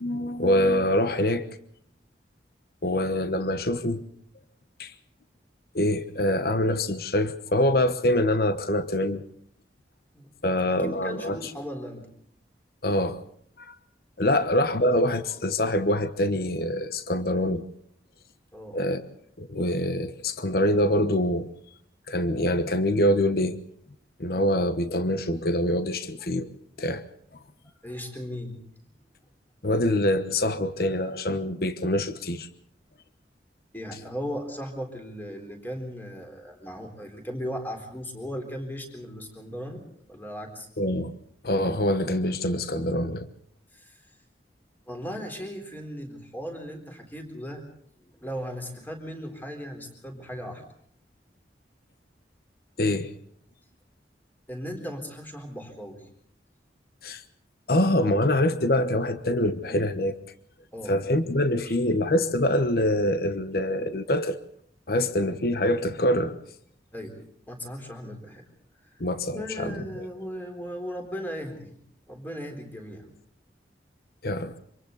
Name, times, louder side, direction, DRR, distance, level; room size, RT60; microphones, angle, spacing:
voice 1, 0.0-1.5 2.8-4.0 4.8-4.9 5.7-9.2 10.4-11.5 12.8-13.2 13.6-13.7 14.2-17.6 18.7-19.0 19.4-21.5 22.1-23.6 24.2-26.5 26.8-27.0 29.6-32.5 40.8-41.1 41.4-43.3 52.8-53.1 57.0-57.2 57.7-60.2 60.9-64.4 64.9-66.3 69.0-70.1 74.2-74.5, left 1 dB, 55° left, 11 dB, 1.1 m, -25 dB
voice 2, 10.7-12.1 14.3-14.5 18.5-18.8 27.6-28.6 33.7-40.7 43.7-44.0 44.9-47.6 48.1-50.6 54.5-56.0 60.7-61.0 61.6-61.8 66.9-67.2 67.5-68.5 68.9-69.0 69.3-71.7 72.1-73.1, equal, 10° left, 3 dB, 3.8 m, -37 dB
27.5 x 25.5 x 4.0 m, 0.64 s
head